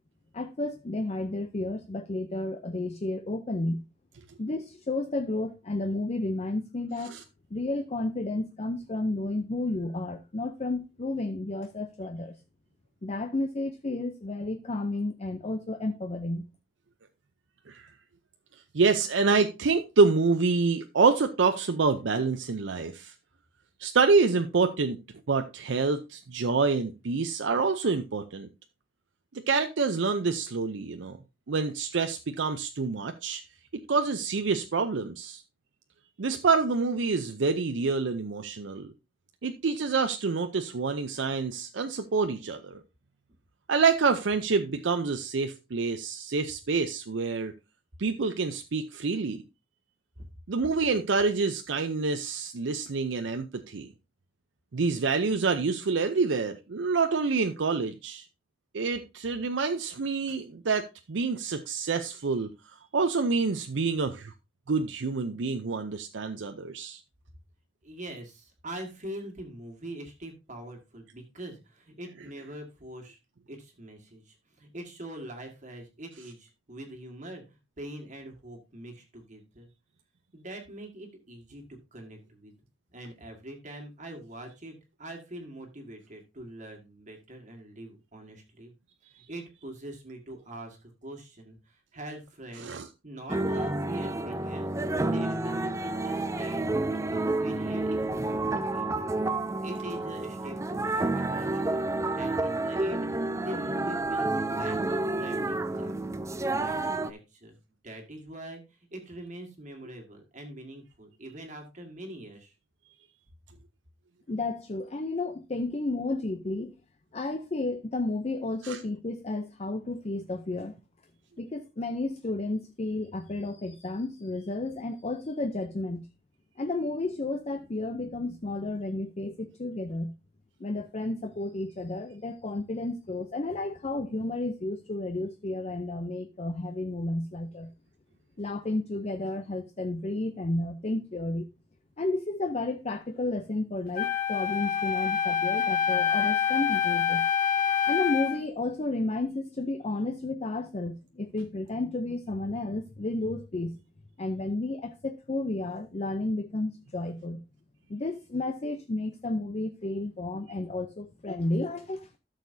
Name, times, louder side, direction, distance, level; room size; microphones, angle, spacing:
voice 1, 0.3-3.8 4.4-7.1 7.5-12.4 13.0-16.4 114.3-116.8 117.1-120.7 121.4-126.0 126.6-130.1 130.6-137.7 138.4-141.5 142.0-147.2 147.9-153.8 154.2-157.4 157.9-162.1, left 2 dB, 35° left, 0.5 m, -32 dB
voice 2, 18.7-23.1 23.8-25.0 25.3-28.5 29.5-31.2 31.5-33.4 33.9-35.4 36.2-38.9 39.4-42.8 43.7-47.5 48.0-49.4 50.5-53.9 54.7-58.3 58.7-62.5 62.9-64.3 64.7-67.0 92.6-92.9 118.6-118.8, right 4 dB, 75° right, 0.6 m, -27 dB
voice 3, 67.8-73.2 73.5-79.7 80.3-82.5 82.9-88.7 89.3-96.6 96.9-99.0 99.6-106.0 106.5-107.6 107.8-112.5, right 1 dB, 40° right, 1.7 m, -43 dB
sound 1, 93.3-107.1, right 2 dB, 15° right, 0.4 m, -30 dB
Wind instrument woodwind instrument, 144.0-148.4, left 8 dB, 50° left, 1.0 m, -26 dB
13.0 x 6.5 x 2.7 m
head